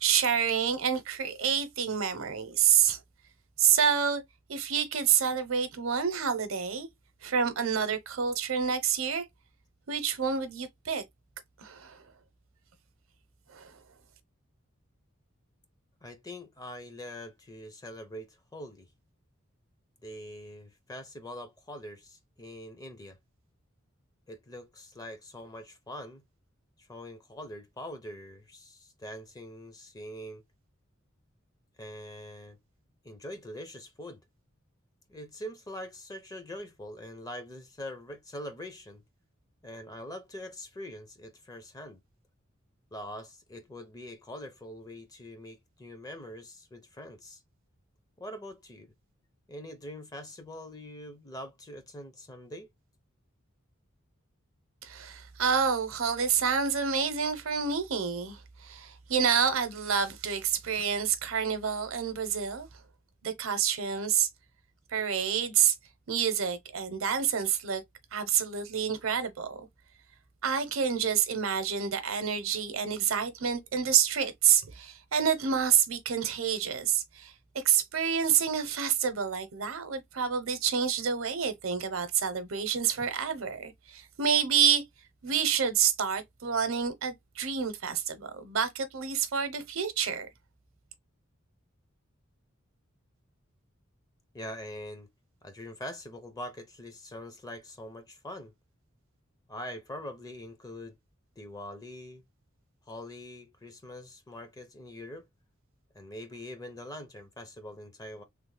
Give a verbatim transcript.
sharing, and creating memories. So, if you could celebrate one holiday from another culture next year, which one would you pick? I think I love to celebrate Holi, the festival of colors in India. It looks like so much fun, throwing colored powders, dancing, singing, and enjoy delicious food. It seems like such a joyful and lively celebra- celebration, and I love to experience it firsthand. Plus, it would be a colorful way to make new memories with friends. What about you? Any dream festival you'd love to attend someday? Oh, Holy sounds amazing for me. You know, I'd love to experience Carnival in Brazil. The costumes, parades, music, and dances look absolutely incredible. I can just imagine the energy and excitement in the streets, and it must be contagious. Experiencing a festival like that would probably change the way I think about celebrations forever. Maybe we should start planning a dream festival bucket list for the future. Yeah, and a dream festival bucket list sounds like so much fun. I probably include Diwali, Holi, Christmas markets in Europe, and maybe even the Lantern Festival in Taiwan.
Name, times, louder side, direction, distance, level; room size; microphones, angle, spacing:
voice 1, 0.0-3.0 3.6-4.2 4.5-6.9 7.2-9.3 9.9-11.0 11.6-12.0 13.5-13.8 54.8-62.7 63.2-64.3 64.9-65.7 66.1-67.8 68.1-69.7 70.4-84.8 85.2-90.3, right 7 dB, 75° right, 0.7 m, -28 dB
voice 2, 16.0-18.9 20.0-23.2 24.3-26.2 26.8-30.4 31.8-32.6 33.0-34.2 35.1-39.0 39.6-42.0 42.9-47.4 48.2-48.9 49.5-52.7 94.3-95.1 95.4-98.5 99.5-101.0 101.4-102.2 102.9-105.3 105.9-108.2, left 1 dB, 20° left, 0.5 m, -43 dB
3.2 x 2.0 x 3.1 m
head